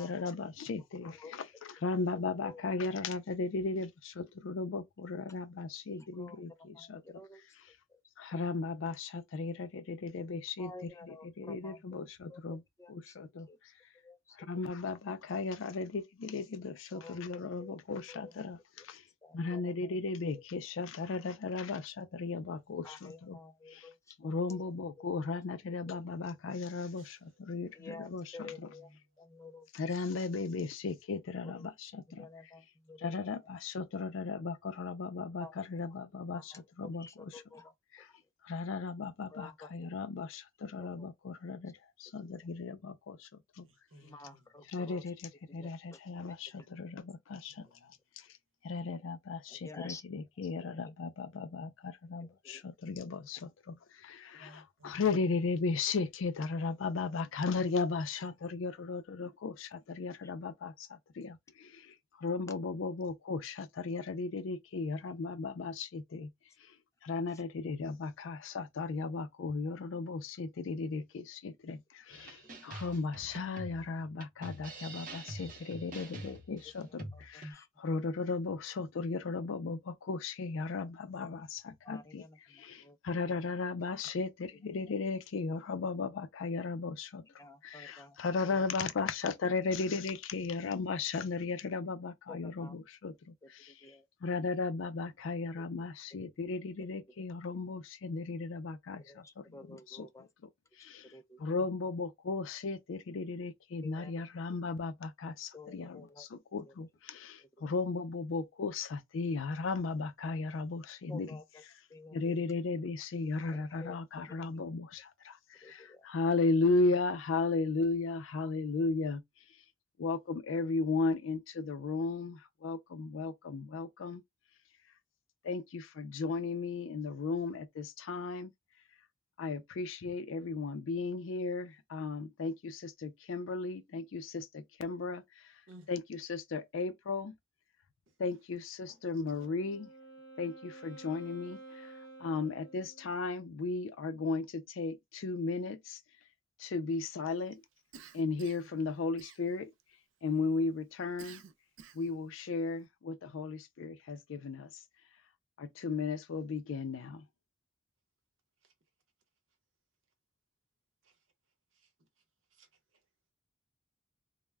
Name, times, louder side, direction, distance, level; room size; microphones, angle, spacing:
voice 1, 0.0-7.2 8.2-10.7 11.1-12.6 12.9-13.5 14.4-19.1 19.3-23.4 23.7-23.9 24.2-28.5 29.7-32.3 33.0-37.3 38.4-43.7 44.7-48.4 48.6-66.3 66.6-82.2 82.5-87.3 87.6-93.7 94.2-99.4 100.0-100.1 100.7-101.1 101.4-111.3 112.1-119.6 120.0-124.2 125.4-128.5 129.4-135.6 135.9-137.3 138.2-139.9 140.4-146.0 146.6-147.6 148.1-149.7 150.2-151.4 151.9-154.8 155.6-157.3, left 4 dB, 80° left, 0.4 m, -36 dB
voice 2, 6.0-7.4 7.9-8.0 10.6-11.8 12.3-13.6 13.9-14.4 16.9-17.8 18.1-18.4 18.8-18.9 19.2-20.0 20.3-20.4 22.8-24.1 24.5-24.7 25.0-25.1 25.9-26.0 27.7-28.9 29.2-29.7 30.1-30.2 31.4-31.7 32.2-33.2 35.4-35.7 36.3-38.3 39.3-40.0 40.8-41.1 42.2-42.4 44.0-45.0 45.5-46.0 46.3-46.9 49.5-50.0 50.5-50.8 52.2-52.6 54.3-54.6 60.2-60.3 67.3-67.4 70.7-71.0 72.4-72.8 76.0-76.3 76.8-77.9 81.8-83.0 84.8-84.9 87.3-88.2 88.5-88.7 92.3-92.8 93.4-94.1 95.2-95.3 95.6-95.9 96.8-96.9 99.0-100.3 100.8-101.4 103.8-104.2 105.5-106.3 106.6-106.8 107.1-107.7 111.1-111.6 111.9-112.6 113.5-114.0 114.3-114.7 115.6-116.1 118.3-118.5, left 3 dB, 15° left, 0.3 m, -53 dB
voice 3, 28.5-29.0 43.5-44.7 47.5-48.0 54.4-55.2 135.7-135.9 138.1-138.2 138.9-139.0 158.6-158.7 161.0-161.2 161.7-162.1 162.5-163.0, right 1 dB, 90° right, 0.8 m, -59 dB
sound 1, 72.1-77.5, right 2 dB, 40° right, 0.7 m, -46 dB
Wind instrument woodwind instrument, 139.1-143.4, right 3 dB, 60° left, 1.0 m, -52 dB
Cough, 147.9-148.7 149.2-149.8 151.2-152.2, right 7 dB, 70° right, 0.3 m, -53 dB
2.2 x 2.1 x 3.2 m
head